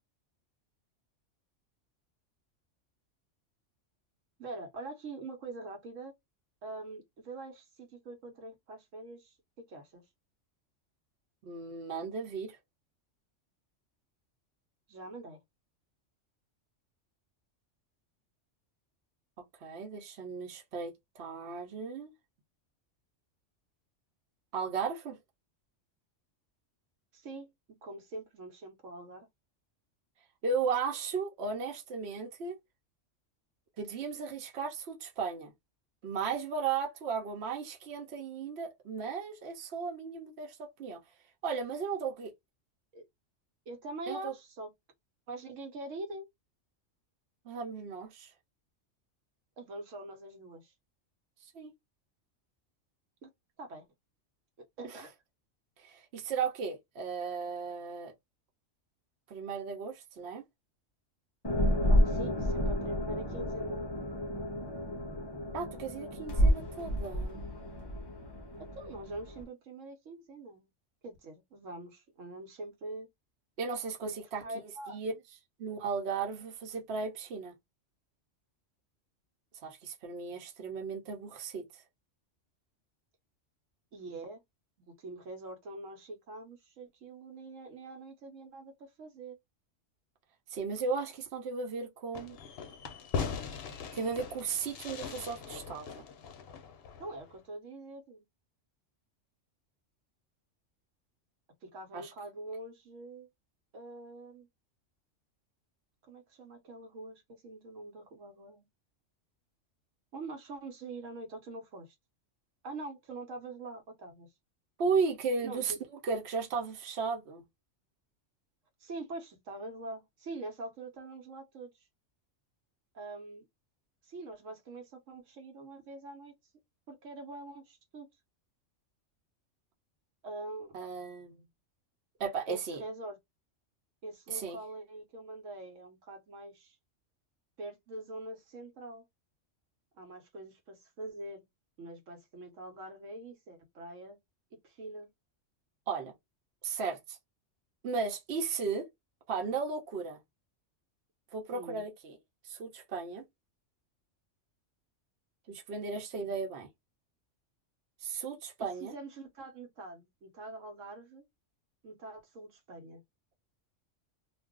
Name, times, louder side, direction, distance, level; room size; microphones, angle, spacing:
voice 1, 4.4-6.1 6.6-9.3 9.7-10.0 14.9-15.4 27.1-27.5 27.8-29.3 42.9-43.0 43.7-44.7 45.3-46.3 49.6-50.7 53.2-53.3 53.6-53.9 54.8-55.1 61.9-63.8 68.7-70.7 71.0-73.1 74.1-75.0 83.9-84.4 84.8-89.4 97.0-98.2 101.6-103.3 103.7-104.5 106.1-108.6 110.1-111.9 112.6-114.3 115.4-115.8 118.8-121.7 122.9-123.5 124.1-126.3 126.9-128.1 130.2-130.8 132.5-133.2 134.0-136.8 137.6-139.0 140.0-141.5 141.8-144.2 144.6-145.1 151.5-151.8 158.6-161.2 161.8-163.0, right 2 dB, 85° right, 1.2 m, -44 dB
voice 2, 11.4-12.6 19.6-22.1 24.5-25.2 30.4-32.6 33.8-35.5 36.0-41.0 41.4-42.3 44.1-44.3 47.4-48.3 51.5-51.7 54.8-55.0 55.8-58.1 59.3-60.4 65.5-67.4 73.6-74.4 74.9-75.1 75.6-77.5 79.6-81.8 90.5-92.4 93.9-96.0 101.9-102.1 114.8-115.7 116.0-117.4 130.7-131.5 132.2-132.8 134.3-134.6 145.9-146.1 146.6-147.2 147.8-148.9 149.3-150.2 151.3-152.2 152.4-153.2 155.5-156.7 158.0-158.9, right 5 dB, 60° right, 1.0 m, -35 dB
sound 1, 61.4-69.4, equal, 30° left, 0.5 m, -30 dB
Fireworks, 92.1-97.4, left 5 dB, 60° left, 0.8 m, -40 dB
2.5 x 2.3 x 3.5 m
omnidirectional pair, 1.3 m